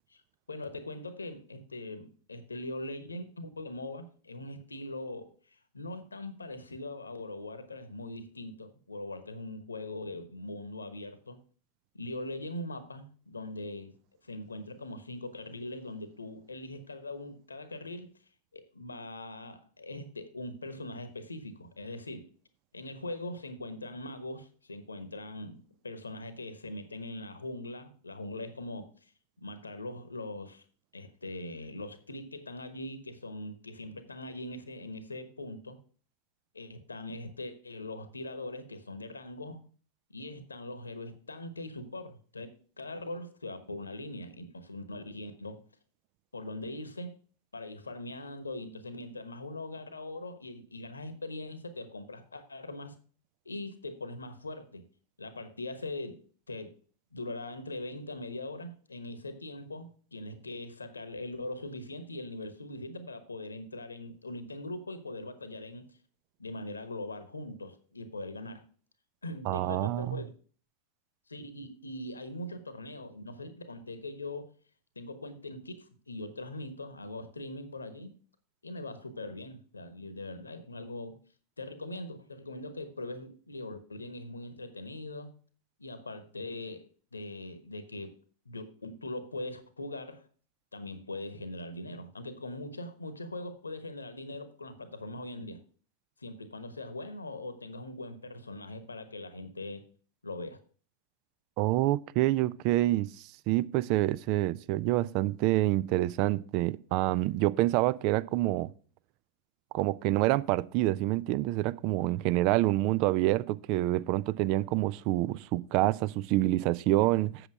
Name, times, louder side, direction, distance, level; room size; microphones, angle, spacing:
voice 1, 0.5-5.3 5.7-11.4 11.9-14.0 14.2-18.1 18.5-22.3 22.7-28.9 29.4-30.6 30.9-35.8 36.5-39.6 40.1-45.6 46.3-47.1 47.5-52.9 53.4-54.8 55.2-56.2 56.5-56.7 57.1-65.9 66.4-68.6 69.2-70.3 71.3-74.5 74.9-78.1 78.6-81.2 81.6-85.3 85.8-88.1 88.4-90.2 90.7-95.6 96.2-99.8 100.2-100.6, left 2 dB, 80° left, 1.1 m, -41 dB
voice 2, 69.5-70.2 101.6-108.7 109.7-117.5, right 16 dB, 45° right, 0.4 m, -27 dB
8.0 x 7.2 x 4.8 m
figure-of-eight pair, 90°, 0 cm